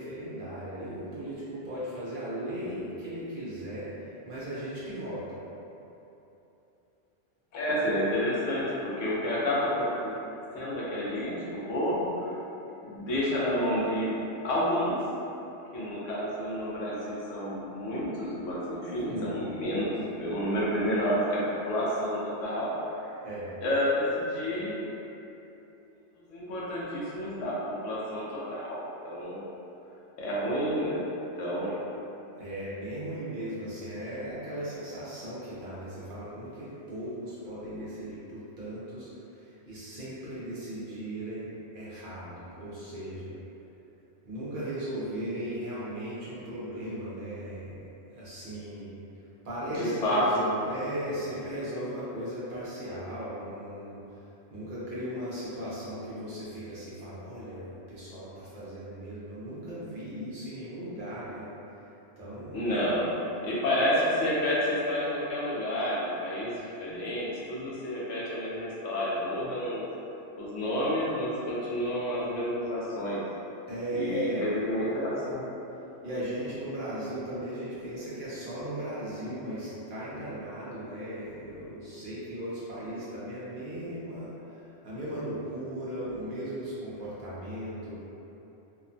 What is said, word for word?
secundária. O político pode fazer a lei que ele quiser, mas a gente que vota. É, seria interessante, porque o que acaba acontecendo é que a gente, o povo, deixa na mão de alguns, que no caso no Brasil são muitos, mas enfim, são menos, um número bem menor do que a população total, é. uh, decidir importantíssimos da população total. Então, é ruim, né? Então... É bem ruim mesmo, assim, é aquela sensação que dá, né? Você fala, como que poucos podem decidir por tantos e sempre decidirem errado, ou seja, nunca resolverem realmente um problema, né? Assim, parece que é, sempre resolve uma coisa parcial, não, nunca cria uma situação que você fica assim, fala, olha, o pessoal tá fazendo mesmo, eu nunca vi isso em nenhum lugar, né? Então... Não, e parece que se repete essa história em qualquer lugar, em países diferentes, tudo se repete a mesma história, mudam os nomes, mas continuam as mesmas ações. É... E infelizmente é assim. E a gente no Brasil também, a gente pensa que é só no Brasil, mas tá enganado, né? Eu sei que em outros países também é a mesma, a mesma loucura, o mesmo comportamento.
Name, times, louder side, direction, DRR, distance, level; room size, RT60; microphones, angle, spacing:
voice 1, 0.0-5.2 19.0-19.4 23.2-23.5 32.4-41.5 41.7-43.3 44.2-47.8 48.1-48.9 49.4-61.5 62.2-63.0 73.7-74.5 76.0-88.0, right 1 dB, 55° right, -10 dB, 0.7 m, -37 dB
voice 2, 7.5-10.2 10.5-12.4 12.8-14.1 14.4-15.0 15.7-23.0 23.6-24.8 26.3-29.4 30.2-31.0 31.4-31.9 49.7-50.3 62.5-63.1 63.4-69.9 70.4-73.2 73.9-75.4, equal, 85° left, -7 dB, 1.0 m, -30 dB
2.8 x 2.1 x 2.5 m, 3.0 s
omnidirectional pair, 1.2 m